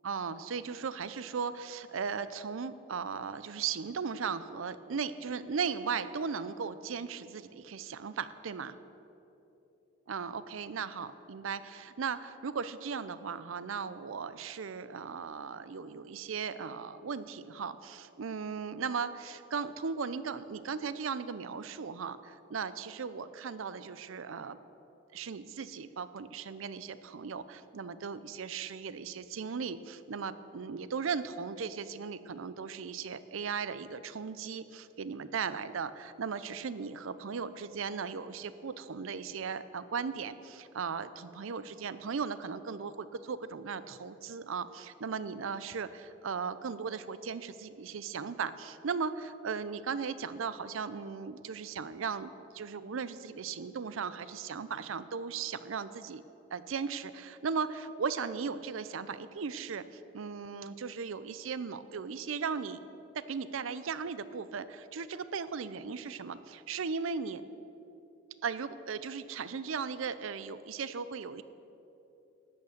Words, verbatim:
哦，所以就说还是说，呃，从呃，就是行动上和内就是内外都能够坚持自己的一个想法，对吗？嗯，OK，那好，明白。那如果是这样的话哈，那我是呃有有一些呃问题哈，嗯，那么刚通过您刚你刚才这样的一个描述哈，那其实我看到的就是呃是你自己，包括你身边的一些朋友，那么都有一些失业的一些经历，那么嗯也都认同这些经历可能都是一些 A I 的一个冲击给你们带来的，那么只是你和朋友之间呢有一些不同的一些呃观点啊，同朋友之间，朋友呢可能更多会各做各种各样的投资啊，那么你呢是呃更多的是会坚持自己的一些想法。那么呃你刚才也讲到，好像嗯就是想让就是无论是自己的行动上还是想法上，都想让自己呃坚持。那么我想你有这个想法，一定是嗯就是有一些某有一些让你带给你带来压力的部分，就是这个背后的原因是什么？是因为你呃，如果呃，就是产生这样的一个呃，有一些时候会有一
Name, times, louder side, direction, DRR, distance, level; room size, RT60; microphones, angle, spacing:
voice 1, 0.0-8.8 10.1-24.6 25.1-56.2 56.5-62.8 63.1-67.4 68.4-71.4, right 6 dB, 80° right, 14 dB, 0.5 m, -37 dB
13.0 x 8.3 x 6.5 m, 3.0 s
head